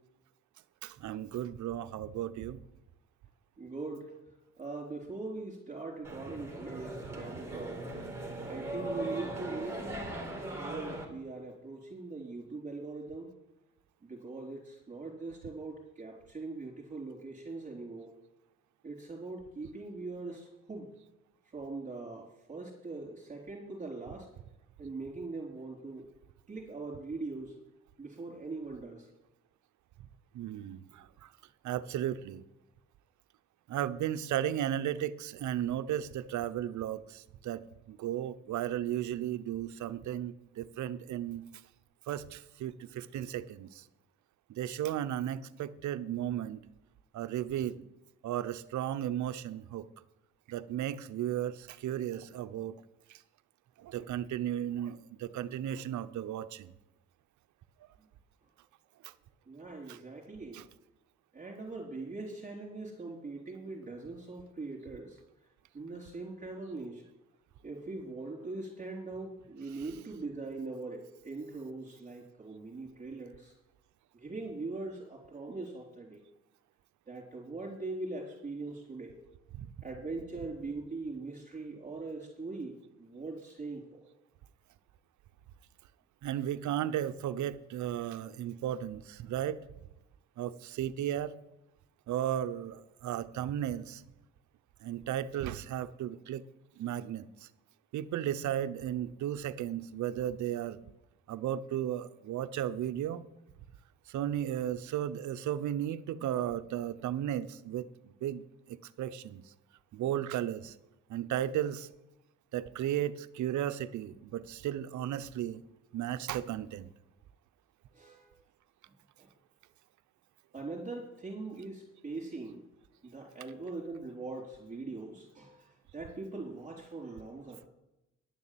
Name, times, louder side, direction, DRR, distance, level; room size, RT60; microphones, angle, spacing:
voice 1, 0.8-2.6 30.3-31.3 31.6-32.4 33.7-37.6 37.9-41.4 42.1-43.8 44.5-46.6 47.1-47.8 48.2-49.8 50.5-52.7 53.1-53.2 53.8-56.7 59.0-59.1 59.9-60.0 60.5-60.7 79.6-79.7 86.2-89.6 90.4-91.3 92.1-94.0 94.8-96.4 96.8-97.5 97.9-100.8 101.3-103.3 104.1-107.9 108.2-109.4 109.9-110.7 111.1-111.9 112.5-115.6 115.9-116.9, right 11 dB, 70° right, 13 dB, 0.7 m, -35 dB
voice 2, 3.6-7.9 8.4-10.2 10.5-13.3 14.0-18.1 18.8-20.9 21.5-24.3 24.8-26.1 26.5-27.6 28.0-29.1 59.4-60.6 61.3-65.2 65.7-67.0 67.6-73.5 74.1-76.2 77.1-79.2 79.8-84.0 88.0-88.2 117.9-118.3 119.2-119.3 120.5-122.6 123.0-127.7, right 3 dB, 25° right, -4 dB, 3.8 m, -41 dB
sound 1, 6.0-11.0, right 1 dB, 10° right, 3.1 m, -39 dB
10.5 x 7.1 x 8.5 m, 0.92 s
cardioid pair, 90°, 30 cm